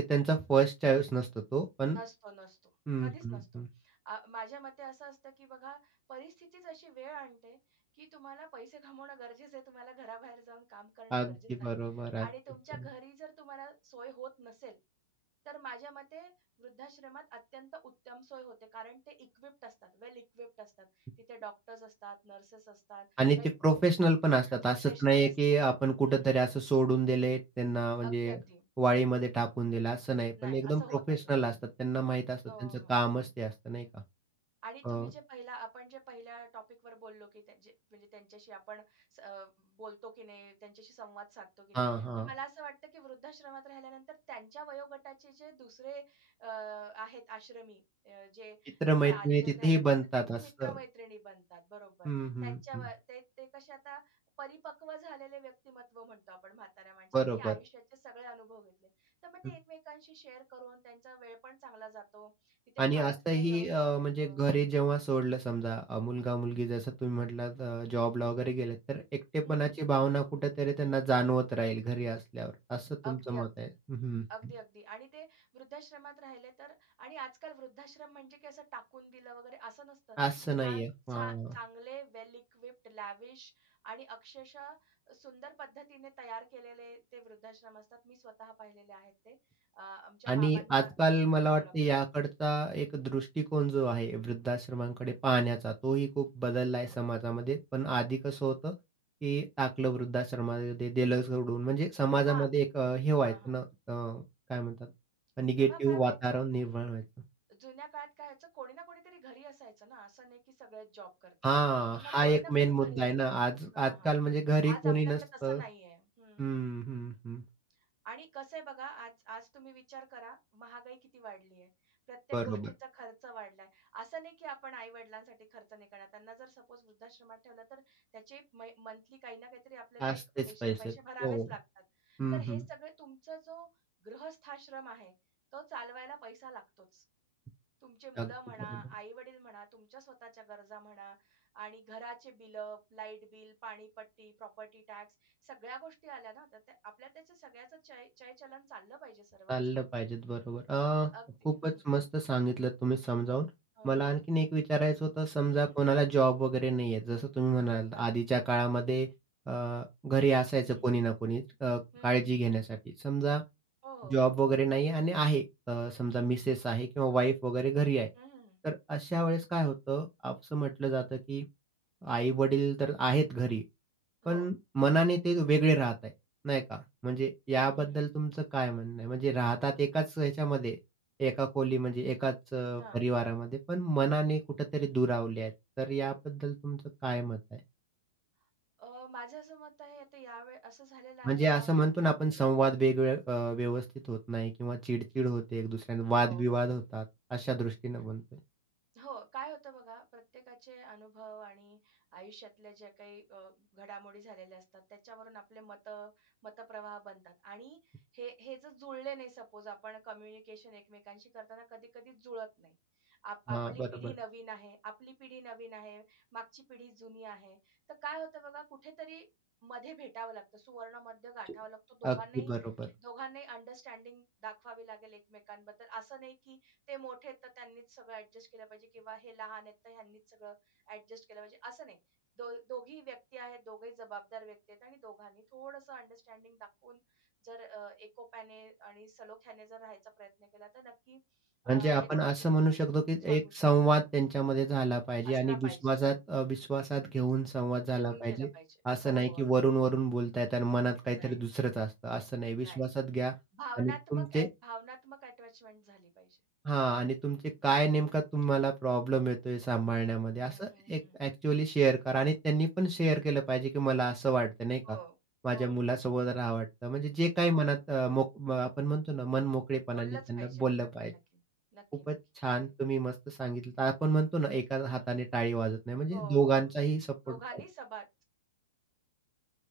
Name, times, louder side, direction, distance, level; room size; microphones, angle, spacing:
voice 1, 0.1-2.0 2.9-3.7 11.1-12.3 23.2-28.4 28.8-33.9 34.8-35.1 41.7-42.3 48.8-50.7 52.0-52.6 57.1-57.5 62.8-74.2 80.2-81.4 90.3-98.7 99.2-104.2 104.5-104.9 105.4-107.0 111.4-115.6 116.4-117.4 122.3-122.7 130.0-130.9 131.2-131.4 132.2-132.6 138.2-138.3 149.5-151.1 151.4-153.5 153.8-159.1 159.5-162.8 163.0-163.4 164.1-168.1 168.6-171.4 172.0-173.6 174.3-176.1 176.4-180.8 181.2-185.5 185.8-187.6 191.2-198.4 213.5-214.1 222.0-222.9 241.7-248.5 248.9-253.3 253.8-254.5 256.6-265.0 265.4-271.1 272.1-277.3, right 4 dB, 10° right, 0.5 m, -30 dB
voice 2, 1.9-2.6 3.0-7.6 7.9-11.3 11.6-14.8 15.4-16.3 16.6-20.7 21.0-23.8 24.5-25.3 26.0-26.4 28.0-28.6 29.0-29.2 30.4-31.4 32.5-32.9 34.6-41.9 42.2-58.9 59.2-62.6 62.9-63.7 63.9-64.4 67.8-68.2 69.4-69.8 73.0-73.8 74.3-80.2 80.6-89.4 89.8-90.9 91.4-91.9 102.2-102.5 103.2-103.5 105.6-106.4 107.5-111.5 112.0-113.3 113.7-114.2 114.6-116.6 118.0-130.2 130.4-131.6 132.0-133.7 134.0-135.1 135.5-137.0 137.8-149.9 151.1-151.9 153.8-154.0 155.5-155.7 157.9-158.0 160.7-160.9 161.9-162.4 163.8-164.2 166.1-166.4 168.1-168.6 174.2-174.5 177.5-178.0 182.8-183.0 188.8-191.7 196.1-196.6 198.9-204.6 204.9-212.7 213.0-219.3 219.6-222.5 223.0-230.5 230.9-232.0 232.4-241.2 241.6-242.5 243.3-243.6 245.2-246.0 247.9-248.8 249.0-249.4 251.1-251.4 252.5-252.9 253.5-256.4 260.3-261.2 264.8-265.1 265.5-265.9 267.4-267.8 269.9-271.4 271.7-272.1 276.1-276.7 277.2-278.2, right 6 dB, 35° right, 1.3 m, -47 dB
3.3 x 2.0 x 3.1 m
hypercardioid pair, 135°, 0 cm